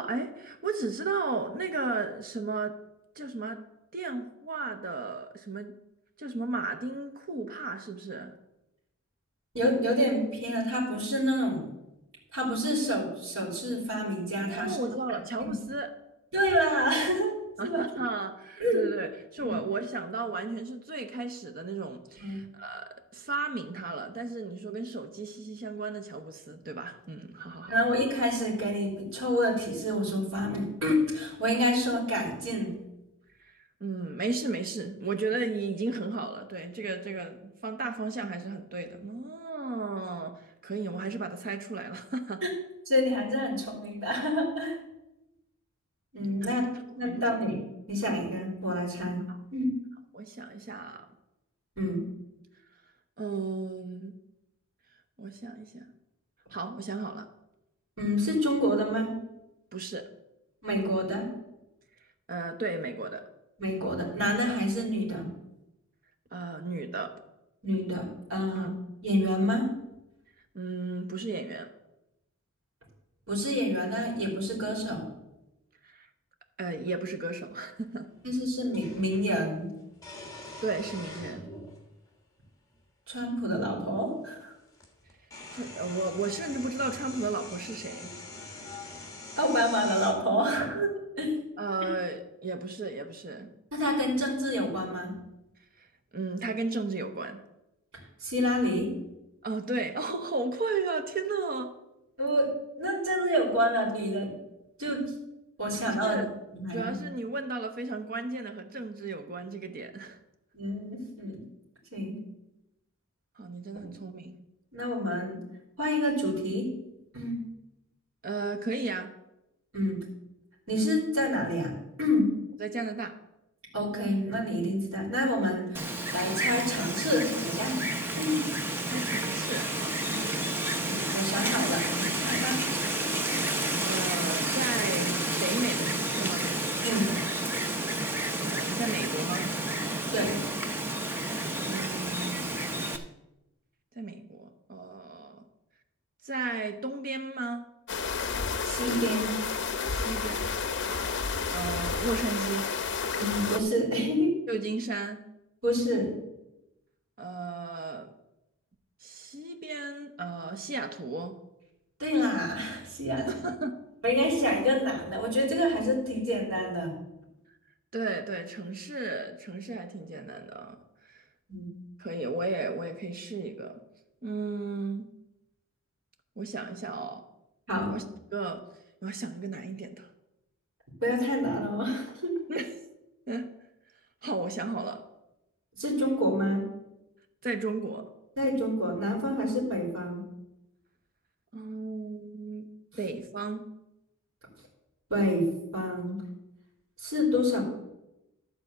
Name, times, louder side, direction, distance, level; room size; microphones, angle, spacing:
voice 1, 0.0-2.8 3.2-3.6 3.9-5.8 6.2-8.3 14.4-15.9 17.6-22.8 23.1-27.8 33.5-33.6 33.8-42.4 46.4-46.5 47.1-47.2 49.3-49.4 50.1-51.1 53.2-54.1 55.2-55.9 56.5-57.3 59.7-60.1 62.3-63.2 66.3-67.2 68.5-68.8 70.5-71.7 75.8-76.1 76.6-78.1 80.6-81.6 85.5-88.1 91.6-93.5 95.8-95.9 96.1-97.4 99.4-101.7 106.0-106.3 106.7-110.2 113.4-114.4 118.2-119.1 122.6-123.2 128.9-130.4 133.8-135.1 135.4-136.6 138.4-139.5 141.6-142.6 144.0-145.4 146.2-147.7 149.9-150.5 150.9-151.1 151.5-152.7 154.5-155.2 157.2-158.1 159.0-161.4 163.2-163.8 167.9-170.8 171.1-171.2 172.0-173.8 174.2-175.1 176.4-177.2 177.9-178.1 178.3-178.7 179.0-180.1 182.5-182.7 183.3-183.5 184.2-185.0 187.4-188.1 191.5-193.7, right 3 dB, 40° right, 0.9 m, -34 dB
voice 2, 9.5-11.6 12.3-14.9 15.4-15.5 16.3-17.3 17.6-17.8 18.6-18.8 19.4-19.6 22.2-22.4 27.7-32.7 42.4-42.5 42.9-44.8 46.1-46.7 47.0-47.6 47.9-49.2 49.5-49.7 51.8-52.0 58.0-59.1 60.6-61.3 63.6-65.3 67.6-68.7 69.0-69.7 73.3-75.1 78.2-79.7 83.1-84.5 89.4-91.4 93.7-95.1 98.2-98.9 102.2-102.5 102.8-104.3 104.8-105.0 105.6-106.2 106.5-106.9 110.5-111.4 111.9-112.2 114.7-115.4 115.8-116.7 117.1-117.4 119.7-120.0 120.7-121.7 122.0-122.3 123.7-127.8 128.2-128.4 130.1-130.2 130.9-132.6 136.8-137.1 140.1-140.4 148.6-149.4 153.1-154.3 155.6-156.2 162.0-163.3 164.0-166.9 171.5-171.7 177.7-177.9 181.0-182.4 185.7-186.7 188.4-190.2 195.1-195.5 195.7-196.2 197.0-197.6, equal, 70° right, 3.2 m, -28 dB
sound 1, 77.0-77.1 78.7-79.3 80.0-81.8 82.7-82.8 84.3-84.4 84.7-90.1, left 2 dB, 15° left, 1.5 m, -43 dB
Wind, 125.7-143.0, right 1 dB, 10° right, 0.6 m, -30 dB
sound 2, 147.9-153.6, left 5 dB, 55° left, 0.7 m, -31 dB
12.5 x 4.3 x 7.9 m
head